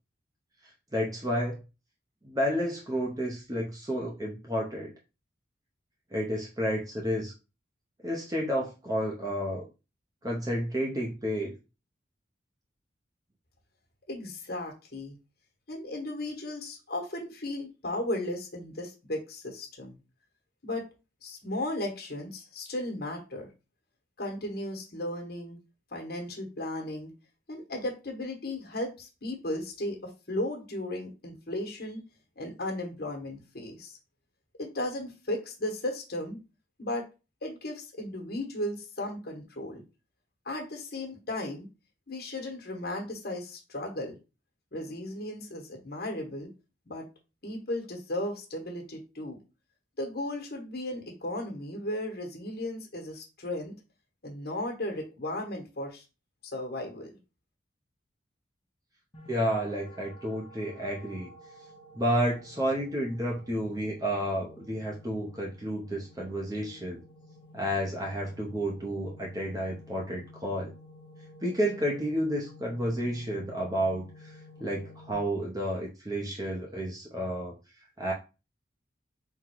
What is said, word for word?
That's why balanced growth is like so important. It spreads risk instead of con- uh, concentrating pain. Exactly. And individuals often feel powerless in this big system. But small actions still matter. Continuous learning, financial planning, and adaptability helps people stay afloat during inflation and unemployment phase. It doesn't fix the system, but it gives individuals some control. At the same time, we shouldn't romanticize struggle. Resilience is admirable, but people deserve stability too. The goal should be an economy where resilience is a strength and not a requirement for s- survival. Yeah, like I totally agree. But sorry to interrupt you. We uh we have to conclude this conversation as I have to go to attend an important call. We can continue this conversation about like how the inflation is uh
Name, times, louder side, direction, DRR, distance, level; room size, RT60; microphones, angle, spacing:
voice 1, 0.9-1.6 2.2-4.9 6.1-7.3 8.0-9.6 10.2-11.5 59.3-61.3 62.0-67.0 67.5-70.7 71.4-74.3 74.6-77.5 78.0-78.1, equal, 20° right, -2 dB, 0.7 m, -31 dB
voice 2, 14.1-15.2 15.7-20.0 20.6-20.8 21.2-23.5 24.2-25.6 25.9-27.1 27.5-32.0 32.4-34.0 34.6-36.4 36.8-37.0 37.4-39.8 40.4-41.7 42.1-44.2 44.7-46.5 46.8-47.1 47.4-49.4 50.0-53.8 54.2-56.0 56.5-57.2, left 1 dB, 55° left, 1 dB, 1.2 m, -35 dB
sound 1, 59.1-75.1, left 1 dB, 30° left, 0.9 m, -52 dB
3.8 x 2.2 x 4.5 m, 0.29 s
head